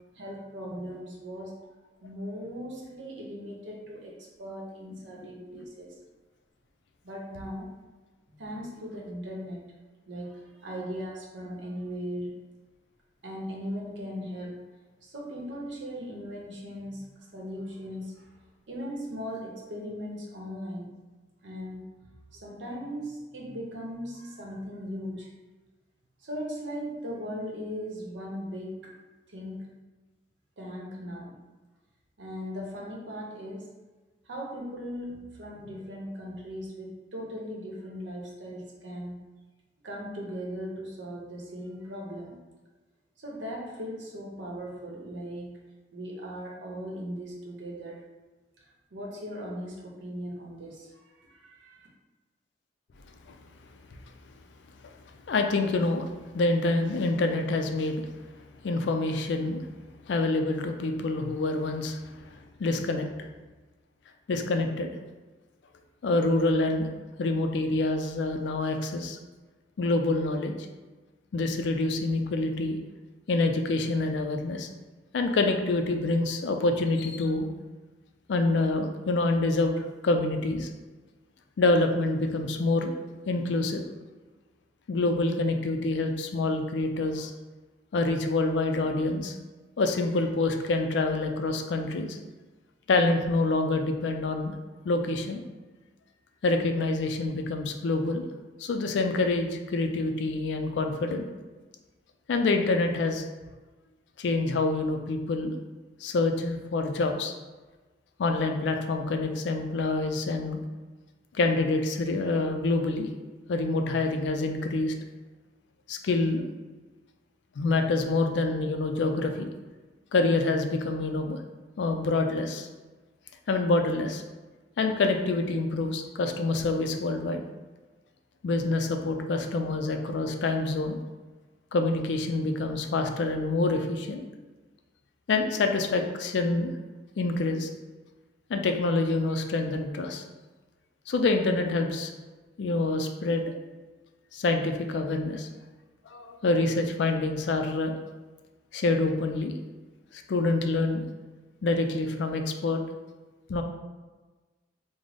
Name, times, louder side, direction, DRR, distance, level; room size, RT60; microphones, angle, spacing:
voice 1, 0.1-1.7 2.0-6.0 7.0-7.7 8.4-9.6 10.1-12.3 13.2-14.6 15.0-18.3 18.7-20.9 21.4-21.9 22.3-25.3 26.2-28.9 29.3-29.7 30.6-31.3 32.2-33.7 34.3-39.2 39.8-42.4 43.2-45.5 45.9-48.0 48.9-51.9, equal, 80° right, -1 dB, 0.8 m, -38 dB
voice 2, 55.3-58.1 58.6-59.6 60.1-62.1 62.6-63.3 64.3-64.9 66.0-66.9 67.2-69.2 69.8-70.5 71.3-72.8 73.3-74.7 75.1-77.5 78.3-80.7 81.6-82.9 83.3-83.9 84.9-87.3 87.9-89.3 89.8-92.2 92.9-94.5 94.8-95.4 96.4-98.3 98.6-101.3 102.3-103.2 104.2-105.5 106.0-107.3 108.2-110.6 111.3-113.1 113.5-114.9 115.9-116.4 117.6-119.5 120.1-121.4 121.8-122.7 123.5-124.2 124.8-127.4 128.4-131.0 131.7-134.2 135.3-136.7 137.2-137.7 138.5-140.2 141.1-142.1 142.6-143.4 144.3-145.5 146.1-147.9 148.7-149.5 150.1-151.0 151.6-152.8 153.5-153.6, left 2 dB, 75° left, 5 dB, 0.4 m, -26 dB
3.7 x 2.0 x 3.3 m, 1.3 s
head